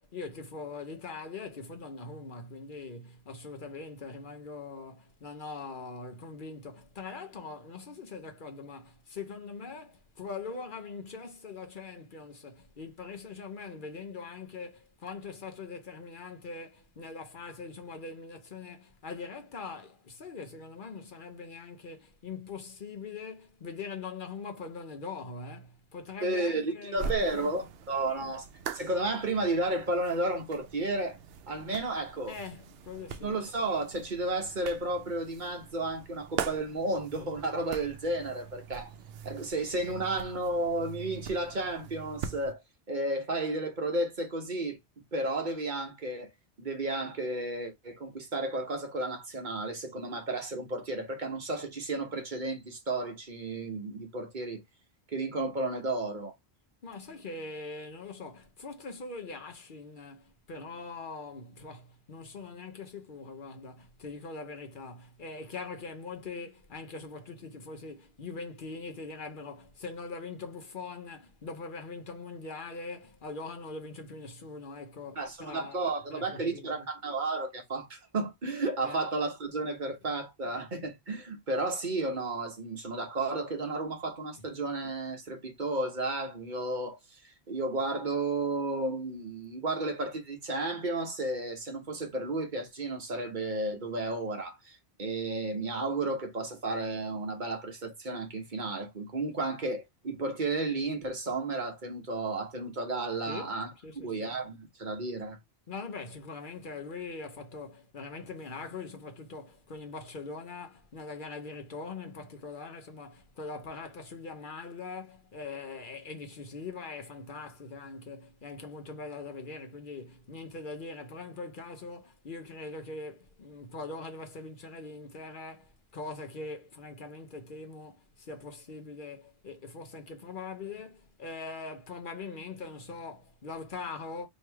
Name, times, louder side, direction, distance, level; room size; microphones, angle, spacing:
voice 1, 0.0-27.7 28.2-28.3 32.3-33.4 56.8-76.9 78.8-79.0 84.4-84.5 103.2-103.5 103.8-104.3 105.7-134.3, left 4 dB, 55° left, 0.8 m, -42 dB
voice 2, 26.2-28.5 28.7-31.2 31.5-32.3 33.2-38.9 39.2-42.6 42.9-44.8 45.1-46.3 46.6-54.6 55.1-56.3 75.2-87.0 87.5-103.7 104.0-105.4, right 2 dB, 50° right, 1.1 m, -32 dB
sound 1, 27.0-42.5, right 6 dB, 70° right, 0.8 m, -42 dB
3.0 x 2.7 x 4.5 m
omnidirectional pair, 1.1 m